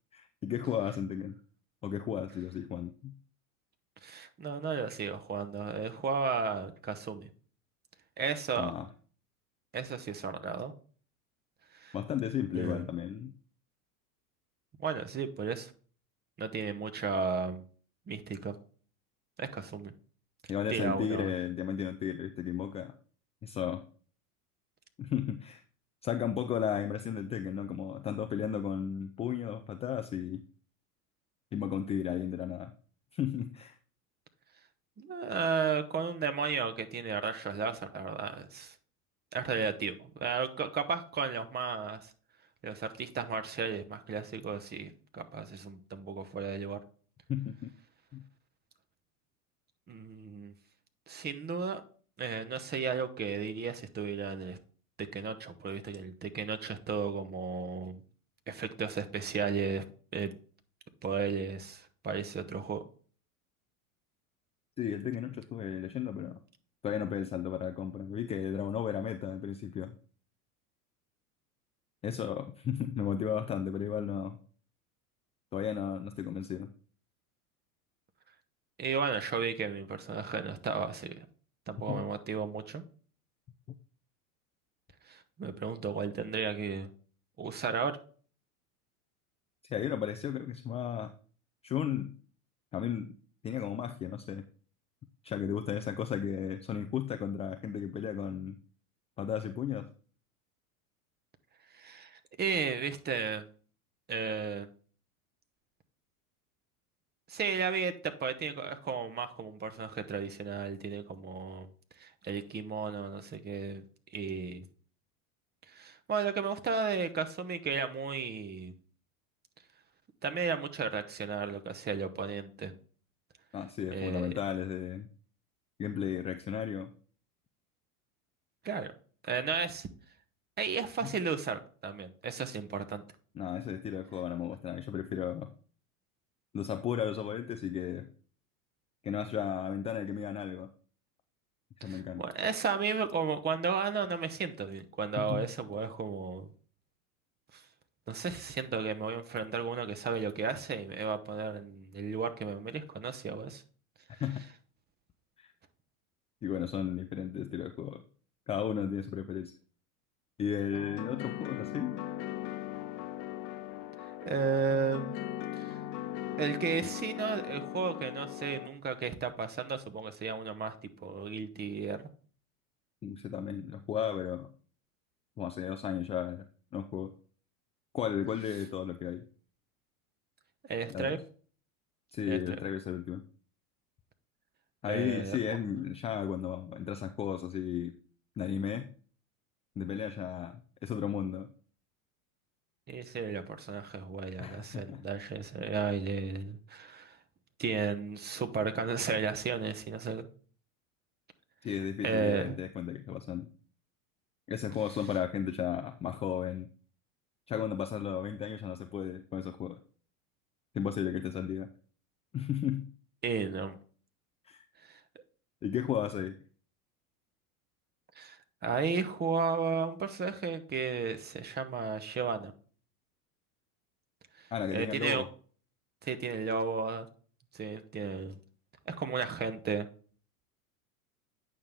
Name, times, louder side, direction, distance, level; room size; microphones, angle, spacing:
voice 1, 0.1-1.4 1.8-3.1 8.6-8.9 11.9-13.3 20.5-22.9 23.4-23.8 25.0-25.6 26.0-30.4 31.5-32.7 33.1-33.8 47.3-47.7 48.1-48.2 64.8-66.4 66.8-69.9 72.0-74.4 75.5-76.7 81.9-82.1 89.7-91.1 91.6-92.1 92.7-93.1 93.4-94.4 95.2-98.6 99.2-99.9 123.5-125.1 125.8-126.9 131.0-131.1 133.3-135.5 136.5-138.1 139.0-140.7 141.8-142.2 145.2-145.5 154.2-154.4 155.4-155.5 156.4-158.0 158.5-159.5 160.4-162.0 173.0-174.5 175.4-176.5 176.7-177.1 177.9-179.3 180.9-181.2 182.1-183.2 184.8-187.9 188.4-188.9 189.8-191.5 194.4-195.0 201.6-203.5 204.5-206.7 207.5-209.8 210.7-211.7 212.3-212.9 214.5-214.6 215.6-216.4 224.5-225.3, left 9 dB, 15° left, 0.3 m, -34 dB
voice 2, 4.0-7.3 8.2-8.7 9.7-10.7 11.8-11.9 12.5-12.9 14.8-15.7 16.4-17.6 18.1-18.6 19.4-19.9 20.7-21.3 35.0-38.7 39.3-42.1 42.6-46.8 49.9-50.5 51.1-51.8 52.2-54.6 55.0-58.0 58.5-59.8 60.1-60.3 61.0-62.8 78.8-81.2 81.7-82.8 85.1-86.9 87.4-88.0 101.7-103.4 104.1-104.7 107.3-111.7 112.0-113.8 114.1-114.6 115.7-118.7 120.2-122.7 123.9-124.3 128.6-128.9 129.2-129.9 130.6-133.0 141.8-146.5 147.5-147.6 148.1-153.6 164.2-165.2 165.6-165.8 166.4-172.0 180.6-181.2 182.3-182.4 184.9-185.6 192.9-197.2 197.6-200.3 202.0-202.6 213.2-213.8 214.9-215.0 218.2-218.4 218.6-222.5 224.4-225.2 226.0-227.1 227.5-228.4 228.9-229.9, right 5 dB, 25° right, 0.9 m, -34 dB
sound 1, 160.7-168.7, left 13 dB, 50° left, 0.9 m, -39 dB
8.8 x 5.8 x 3.4 m
hypercardioid pair, 90°, 43 cm